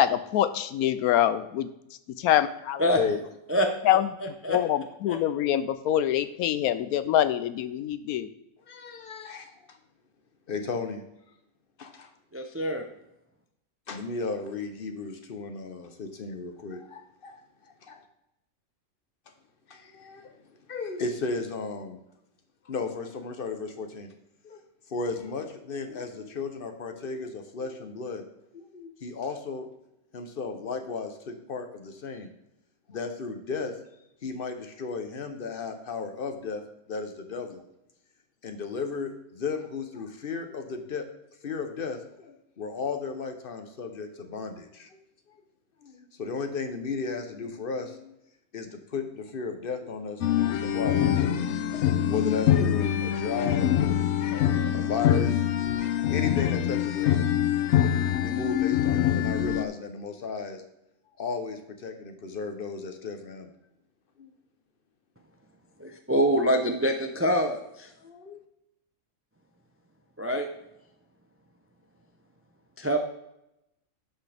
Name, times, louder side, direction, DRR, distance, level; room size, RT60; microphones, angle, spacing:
voice 1, 0.0-1.7 2.2-2.8 3.8-4.1 4.5-8.3, left 11 dB, 85° left, 13 dB, 1.1 m, -25 dB
voice 2, 3.5-4.6 5.1-5.2 12.3-12.8 65.8-67.9 70.2-70.5 72.8-73.0, equal, 20° right, 4 dB, 0.4 m, -26 dB
voice 3, 8.7-9.8 10.5-11.0 11.8-12.1 13.9-18.0 19.7-20.4 20.7-22.0 22.6-24.1 24.4-24.6 24.9-28.2 28.5-29.7 30.1-32.3 32.9-33.8 34.2-36.6 36.9-37.6 38.4-41.0 41.4-45.0 45.8-48.2 48.5-51.0 52.1-53.7 54.3-55.5 56.0-60.6 61.2-63.5 64.2-64.3 65.8-65.9 68.0-68.4, left 4 dB, 45° left, 6 dB, 1.0 m, -34 dB
sound 1, 50.2-59.7, left 10 dB, 65° left, 0.8 m, -24 dB
11.0 x 6.1 x 3.4 m, 0.84 s
omnidirectional pair, 1.5 m